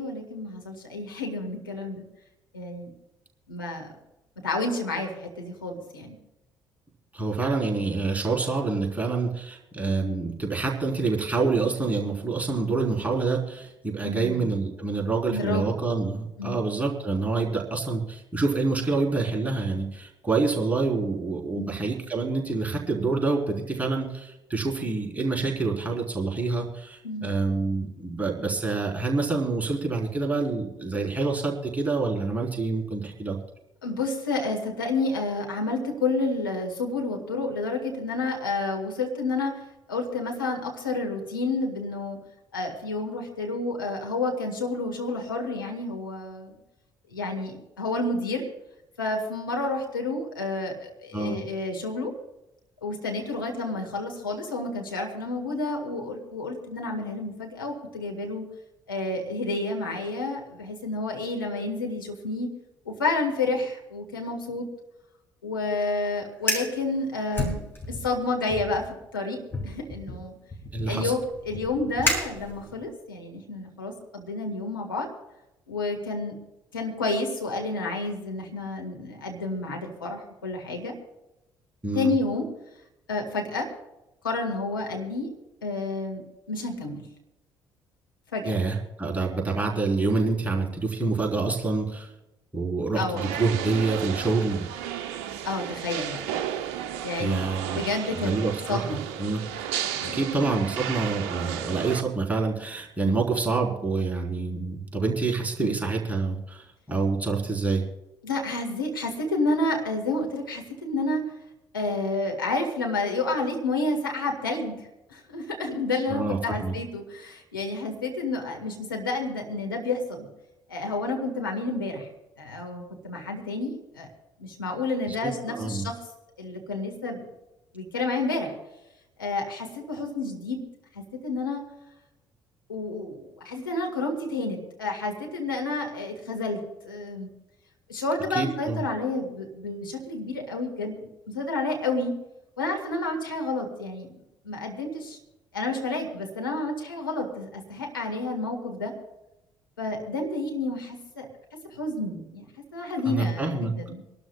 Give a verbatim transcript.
ولكن ما حصلش أي حاجة من الكلام ده، يعني ما ما اتعاونش معايا في الحتّة دي خالص يعني. هو فعلًا يعني آآ شعور صعب إنِّك فعلًا آمم تبقي حتى أنتِ اللي بتحاولي أصلًا، يعني المفروض أصلًا دور المحاولة ده يبقى جاي من ال من الراجل في الراجل. العلاقة إن آه إمم. بالضبط، إن هو يبدأ أصلًا يشوف إيه المشكلة ويبدأ يحلها يعني. كويس والله و و وباحييكِ كمان إن أنتِ اللي خدتِ الدور ده وابتديتِ فعلًا تشوفي إيه المشاكل وتحاولي تصلحيها. إمم. آمم ب بس هل مثلًا وصلتِ بعد كده بقى ل زي الحيطة سد كده والّا عملتِ إيه؟ ممكن تحكي لي أكتر؟ بُص آآ صدّقني آآ عملت كل السُبُل والطُرق لدرجة إن أنا آآ وصلت إن أنا قُلت مثلًا أكسر الروتين بإنه آآ في يوم رُحت له آآ هو كان شغله شغل حُر يعني هو يعني هو المدير، ففي مرّة رُحت له آآ آه. آآ شغله واستنيته لغاية لمّا يخلّص خالص، هو ما كانش يعرف إن أنا موجودة وقل وقُلت إن أنا أعملها له مفاجأة وكنت جايبة له آآ هدية معايا بحيث إن هو إيه، لمّا ينزل يشوفني وفعلًا فرح وكان مبسوط و ولكن آآ الصدمة جاية بقى في الطريق إنه إيه اللي اليوم حصل؟ اليوم ده لمّا خلص يعني إحنا خلاص قضّينا اليوم مع بعض وكان كان كويس وقال لي: "أنا عايز إن إحنا نقدّم ميعاد الفرح وكل حاجة." تاني إمم. يوم آآ فجأة قرر إن هو قال لي: "آآ مش هنكمّل." فجأة. ياه! ده ده بعد اليوم اللي أنتِ عملتِ له فيه مفاجأة أصلًا ورُحتِ آه. اديتِ له هدية في الشغل. آه تخيّل بقى. يعني ياه! بجد كانت غريبة بصراحة. صدمة. إمم. أكيد طبعًا صدمة على أي صدمة فعلًا، يعني موقف صعب ويعني طَب أنتِ حسيتِ بإيه ساعتها أو اتصرفتِ إزاي؟ لأ حسيت حسيت إن أنا آآ زي ما قُلت لك حسيت إن أنا آآ عارف لمّا يُقع عليك مَيّة ساقعة بتلج؟ ده اللي أنا آه كنت فاهمِك. حسيته. يعني حسيت إنه أ مش مصدقة إن ده إن ده بيحصل. آآ هو أنا كنت مع مين امبارح؟ آآ أو كنت مع حد تاني؟ آآ مش معقول إن ده بالضبط نفس آه. الشخص اللي كان لسه بيتكلم معايا امبارح. آآ حسيت بحزن شديد، حسيت إن أنا و وحسيت إن أنا كرامتي اتهانت، آآ حسيت إن أنا اتخذلت. آمم الشعور ده بقى أكيد مسيطر طبعًا. عليَّ ب بشكل كبير أوي بجد، مسيطر عليَّ أوي، وأنا عارفة إن أنا ما عملتش حاجة غلط، يعني ما قدّمتش أنا مش ملاك، بس أنا ما عملتش حاجة غلط أستحق عليها الموقف ده، فده مضايقني وحاسة حاسة بحزن، يعني حاسة إن أنا أنا حزينة فاهمِك. جدًا.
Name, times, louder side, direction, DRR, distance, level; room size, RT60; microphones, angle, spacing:
voice 1, 0.0-2.0 2.5-2.9 3.5-3.9 4.4-6.2 14.0-14.5 15.3-15.8 16.4-16.6 21.6-21.8 27.0-27.3 33.8-39.6 39.9-42.2 42.5-46.5 47.1-48.4 49.0-52.1 52.8-58.4 58.9-62.5 62.8-64.7 65.4-67.6 67.9-70.3 70.8-71.2 71.4-75.1 75.7-76.4 76.7-80.9 81.9-82.5 83.1-83.7 84.2-85.3 85.6-86.2 86.5-87.0 88.3-88.6 92.9-93.2 95.4-96.2 97.0-98.4 98.7-99.0 100.0-100.3 103.0-103.2 105.6-105.9 108.2-111.3 111.7-120.3 120.7-122.1 122.4-124.1 124.4-126.0 126.4-127.3 127.7-128.5 129.2-130.6 130.9-131.6 132.7-137.3 137.9-141.1 141.3-142.1 142.6-144.1 144.4-145.2 145.5-148.9 149.8-151.2 151.6-154.0, left 2 dB, 80° left, 0 dB, 1.7 m, -30 dB
voice 2, 7.1-33.4 51.1-51.4 70.7-71.1 81.8-82.1 88.4-92.1 92.5-94.7 97.2-97.8 98.1-98.8 99.2-99.4 100.1-107.8 116.1-116.7 125.1-125.8 138.3-138.8 153.0-153.7, right 3 dB, 15° right, 0 dB, 4.2 m, -27 dB
Fire, 66.3-66.8 67.3-68.1 68.5-68.8 69.5-72.9, left 1 dB, 20° left, 6.5 m, -31 dB
sound 1, 93.2-102.0, right 10 dB, 60° right, 0.8 m, -33 dB
26.5 x 12.5 x 2.4 m, 0.92 s
figure-of-eight pair, 50°, 11 cm